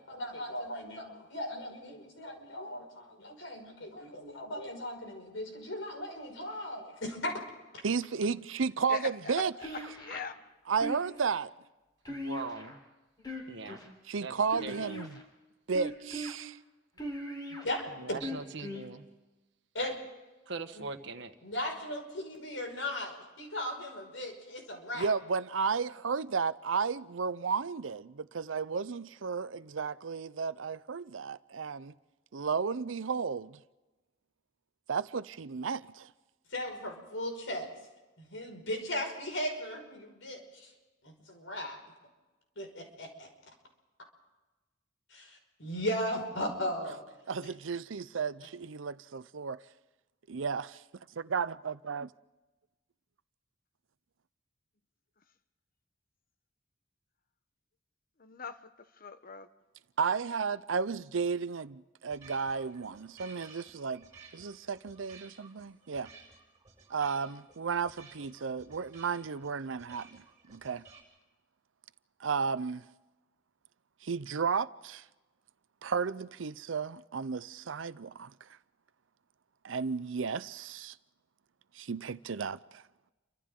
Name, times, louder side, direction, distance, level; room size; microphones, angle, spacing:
voice 1, 0.0-7.3 10.1-10.2 17.6-18.2 19.7-20.0 20.7-20.9 21.4-25.1 36.5-37.7 38.2-40.7 41.0-41.8 42.6-43.3 45.1-47.0, left 1 dB, 85° left, 5.6 m, -37 dB
voice 2, 7.8-9.5 10.7-11.5 14.1-15.2 15.7-16.6 24.9-31.9 32.3-33.6 34.9-36.1 47.3-49.6 50.3-50.8 51.2-52.1 60.0-66.1 66.9-70.8 72.2-72.8 74.0-75.0 75.8-78.3 79.6-81.0 81.7-82.8, right 5 dB, 85° right, 0.6 m, -33 dB
voice 3, 8.9-10.4 58.2-59.5, left 5 dB, 50° left, 1.0 m, -42 dB
sound 1, 9.6-10.2 10.8-11.3 12.1-12.8 13.2-13.9 14.5-15.2 15.7-16.3 17.0-17.6 18.2-18.9, equal, 20° left, 3.9 m, -39 dB
voice 4, 12.1-12.8 13.5-13.8 14.2-15.0 17.9-19.1 20.5-21.3, right 3 dB, 65° right, 1.4 m, -41 dB
sound 2, 62.0-71.0, right 4 dB, 20° right, 6.6 m, -56 dB
29.5 x 25.0 x 3.8 m
head